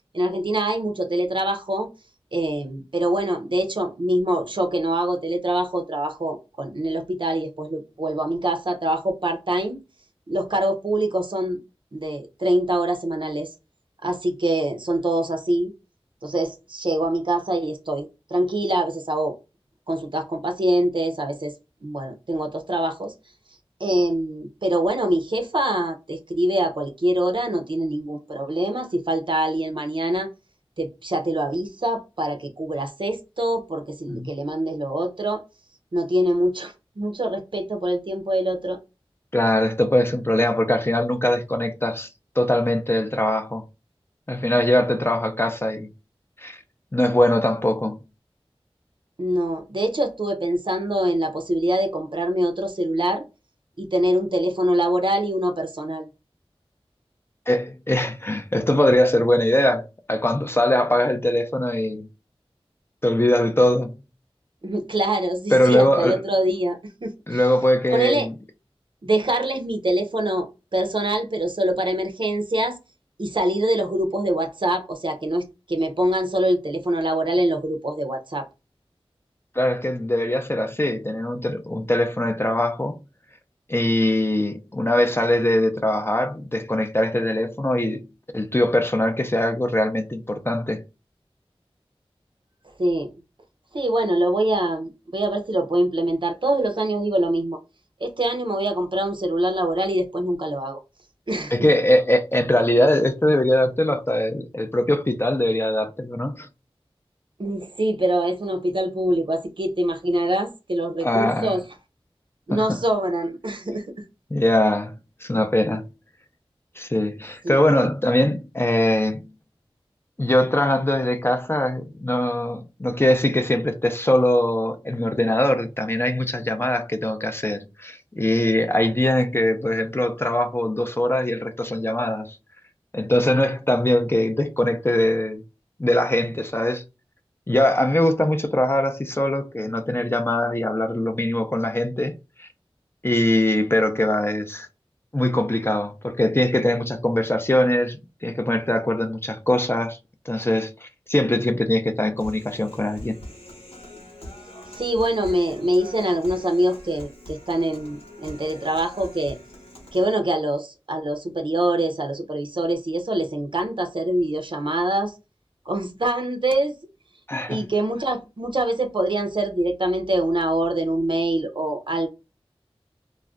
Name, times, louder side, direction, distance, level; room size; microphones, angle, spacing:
voice 1, 0.1-1.9 2.3-9.8 10.3-11.6 11.9-13.5 14.0-15.7 16.2-19.4 19.9-21.5 21.8-23.1 23.8-30.3 30.8-35.4 35.9-38.8 49.2-53.2 53.8-56.1 64.6-67.4 67.9-68.3 69.0-72.8 73.2-78.5 92.8-93.1 93.7-97.6 98.0-100.8 101.3-101.5 107.4-111.6 112.5-113.9 117.4-117.6 154.7-159.4 159.9-165.1 165.7-166.7 167.5-172.1, right 1 dB, 55° right, 0.6 m, -24 dB
voice 2, 39.3-42.1 42.4-43.7 44.3-45.9 46.4-46.6 46.9-48.0 57.5-62.1 63.0-64.0 65.5-66.2 67.3-68.3 79.6-83.0 83.7-88.1 88.3-90.8 101.5-106.5 111.0-111.5 112.5-112.8 114.3-114.9 115.2-115.9 116.8-119.3 120.2-132.4 132.9-135.4 135.8-136.8 137.5-142.5 143.0-144.7 145.1-150.0 150.3-153.2 167.3-167.7, left 1 dB, 25° left, 0.4 m, -22 dB
Human voice, 152.2-160.2, equal, 80° left, 1.0 m, -42 dB
2.4 x 2.1 x 3.4 m
wide cardioid pair, 55°, 10 cm